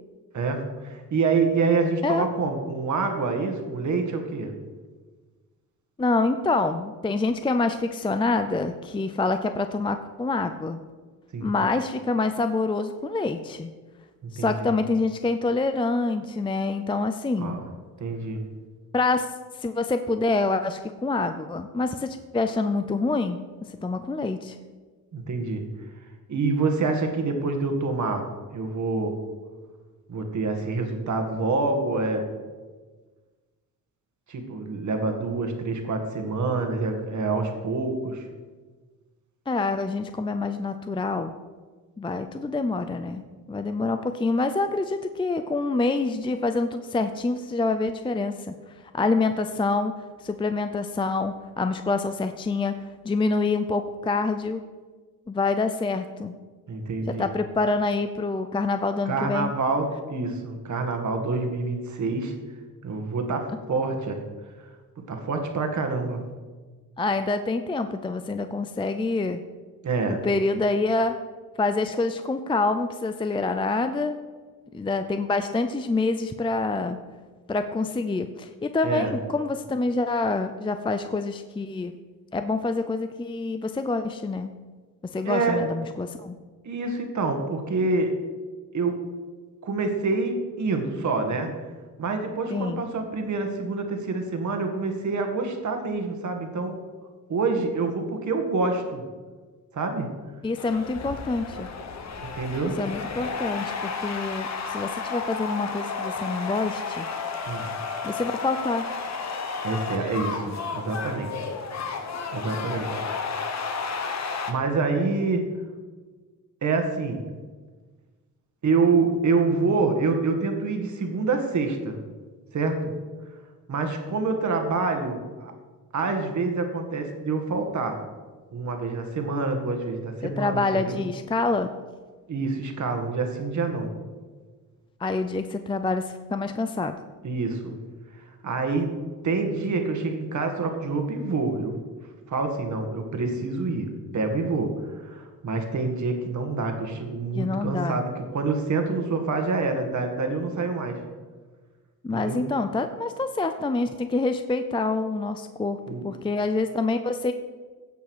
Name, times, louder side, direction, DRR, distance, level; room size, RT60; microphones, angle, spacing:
voice 1, 0.3-4.5 11.3-11.5 14.2-14.7 17.4-17.6 18.0-18.4 25.1-25.6 26.3-29.2 30.1-32.2 34.3-38.3 56.7-57.2 59.1-62.3 62.8-64.2 65.1-66.2 69.8-70.2 78.8-79.1 85.2-85.6 86.6-88.1 88.7-89.0 89.6-91.5 92.0-96.8 97.3-99.0 99.7-100.1 102.2-102.8 107.5-107.7 109.6-111.3 112.3-113.3 114.5-115.4 116.6-117.2 118.6-122.0 122.5-122.9 123.7-125.5 125.9-128.0 128.5-131.0 132.3-133.9 137.2-137.7 138.1-138.9 139.2-141.8 142.3-151.0 152.1-152.4 155.9-156.1, right 3 dB, 55° right, 5 dB, 1.9 m, -27 dB
voice 2, 6.0-10.8 11.4-13.7 14.3-17.5 18.9-24.6 39.5-41.3 42.0-48.6 48.9-52.8 53.0-54.7 55.3-56.4 57.1-59.5 67.0-69.4 70.1-71.2 71.6-74.2 74.7-77.0 77.5-81.9 82.3-84.5 85.0-86.4 92.5-92.8 100.4-101.7 102.8-107.1 108.0-108.9 130.2-131.7 135.0-137.0 147.4-148.0 152.0-157.3, left 3 dB, 15° left, 9 dB, 0.5 m, -26 dB
College Football Game, 100.6-114.5, left 5 dB, 50° left, 1.3 m, -32 dB
16.0 x 5.7 x 6.3 m, 1.4 s
cardioid pair, 130°, 36 cm